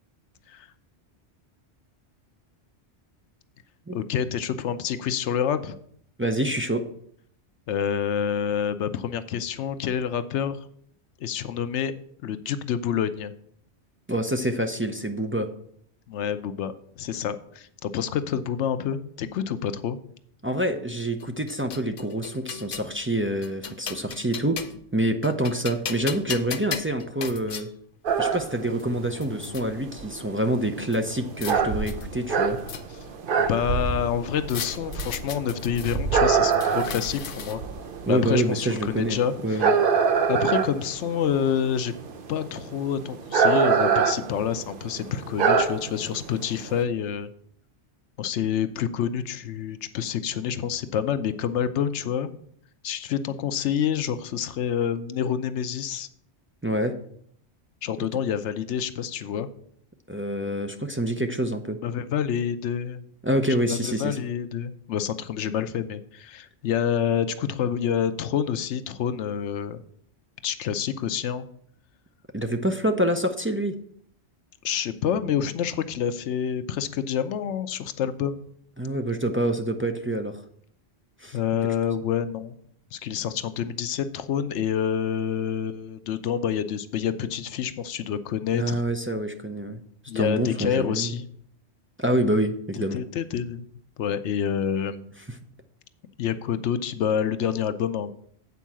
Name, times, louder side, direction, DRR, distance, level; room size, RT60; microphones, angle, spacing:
voice 1, 3.9-5.7 7.7-10.6 11.2-11.9 12.2-13.3 16.1-20.0 33.4-37.6 38.1-39.6 40.3-41.9 42.3-47.3 48.2-52.3 52.8-56.1 57.8-59.5 61.8-63.0 63.7-69.8 70.4-71.5 74.6-78.4 81.3-82.5 82.9-88.8 90.1-91.3 92.9-93.6 94.0-95.1 96.2-98.1, left 8 dB, 85° left, 12 dB, 0.9 m, -27 dB
voice 2, 6.2-6.9 14.1-15.5 20.4-24.6 24.9-27.7 28.2-32.6 38.1-39.2 39.4-39.7 56.6-57.0 60.1-61.8 63.2-64.2 72.3-73.8 78.8-80.4 81.2-81.4 88.5-89.8 90.1-91.1 92.0-93.0 95.3-95.4, right 1 dB, 15° right, 5 dB, 0.4 m, -26 dB
sound 1, 21.2-22.9 23.4-24.9 25.2-27.7 28.4-28.5 28.8-29.6 30.9-31.6 31.9-33.1 34.5-36.0 36.5-37.8, left 7 dB, 55° left, 0.8 m, -37 dB
sound 2, 28.1-46.8, right 6 dB, 55° right, 0.9 m, -26 dB
8.2 x 4.6 x 7.3 m, 0.65 s
omnidirectional pair, 1.1 m